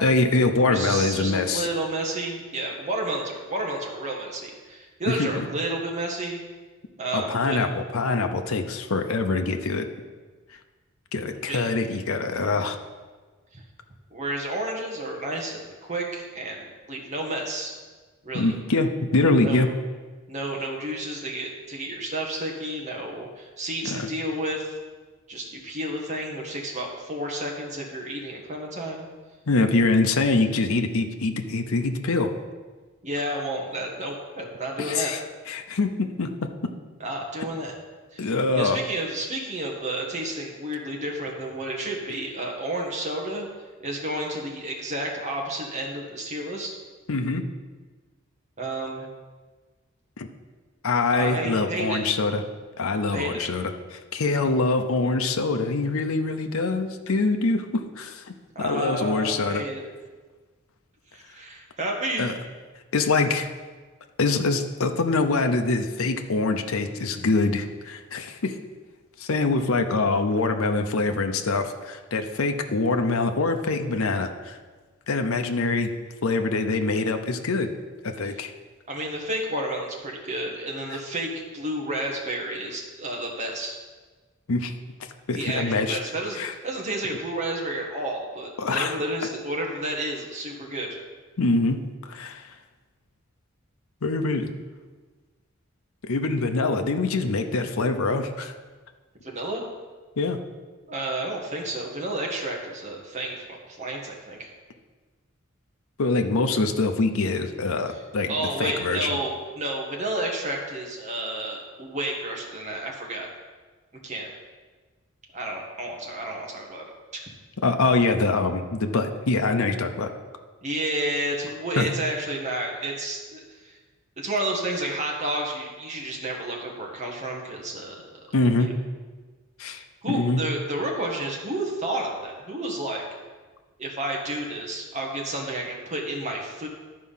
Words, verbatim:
Uh, yeah, yeah, watermelon is a It's just a mess. little messy. Yeah, watermelons are watermelons are real messy. The others are a little bit messy. A Um, but pineapple, pineapple takes forever to get to it. You gotta cut yeah. it. You gotta. Uh, Whereas oranges are nice and quick and leave no mess, really. yeah, literally, yeah. No, no, no juices to get to get your stuff sticky. No seeds to deal with. Just you peel the thing, which takes about four seconds if you're eating a clementine. Yeah, if you're insane, you can just eat it. Eat, eat, eat, eat the pill. Yeah, well, that, nope, not doing that. Not doing that. Yeah, Yeah. speaking of speaking of uh, tasting weirdly different than what it should be, uh, orange soda is going to the exact opposite end of this tier list. Hmm. Um, I I love hate orange it. soda. I I love hate orange it. soda. Kale love orange soda. He really, really does. Do do. I love orange Uh, I soda. hate it. Not me. Uh, it's like it's, it's I don't know why the, the fake orange taste is good. Same with like uh, watermelon flavor and stuff. That fake watermelon or fake banana, that imaginary flavor that they made up is good, I think. I mean, the fake watermelon's pretty good, and then the fake blue raspberry is uh, the best. The actual Imagine. best. That doesn't, doesn't taste like a blue raspberry at all, but whatever that is, whatever that is, is super good. Hmm. Wait a minute. Even vanilla. Didn't we just make that flavor up? Vanilla? Yeah. Uh, I don't think so. Vanilla extract is a thing from a plant, I think. But like most of the stuff we get is uh like the Oh fake wait, version. no, no. Vanilla extract is uh way grosser than that. I forgot. We can't. I don't. I don't want to talk. I don't want to talk about it. Uh, oh yeah, the um the butt. Yeah, I know what you're talking about. Yeah, it's wa- it's actually not. It's it's one of those things like hot dogs. You, you should just never look up where it comes from because uh, you know, Mm-hmm. who Mm-hmm. the the real question is who thought of that? Who was like, if I do this, I'll get something I can put in my food.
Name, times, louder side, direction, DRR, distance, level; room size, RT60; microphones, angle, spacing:
voice 1, 0.0-1.7 5.1-5.3 7.1-9.9 11.1-12.8 18.3-19.7 23.8-24.1 29.5-32.3 34.8-35.2 35.5-36.7 38.2-38.8 47.1-47.4 50.2-50.3 50.8-52.4 52.8-59.6 62.2-62.3 62.9-63.5 64.2-68.6 69.2-74.6 75.1-75.9 76.2-77.7 78.0-78.5 84.5-84.7 85.3-86.0 86.4-86.5 88.6-89.0 91.4-92.5 94.0-94.5 96.0-98.5 100.2-100.4 106.0-109.2 117.6-120.1 121.8-121.9 128.3-128.7 129.6-130.4, left 3 dB, 90° left, 6 dB, 0.7 m, -24 dB
voice 2, 0.7-6.4 7.0-7.6 11.5-11.6 13.5-13.6 14.1-17.7 18.2-18.5 19.4-19.6 20.3-24.7 25.3-29.1 33.0-35.1 37.0-37.7 38.1-43.5 43.8-46.8 48.6-49.1 51.1-52.0 53.1-53.4 58.5-59.8 61.1-62.3 78.2-78.3 78.9-83.8 85.3-91.0 99.2-99.6 100.9-104.5 108.3-113.3 114.0-114.3 115.3-117.2 120.6-123.8 124.2-128.2 128.6-128.7 130.0-133.0 133.8-136.7, right 1 dB, 35° right, 0 dB, 1.6 m, -31 dB
12.0 x 4.7 x 5.6 m, 1.4 s
head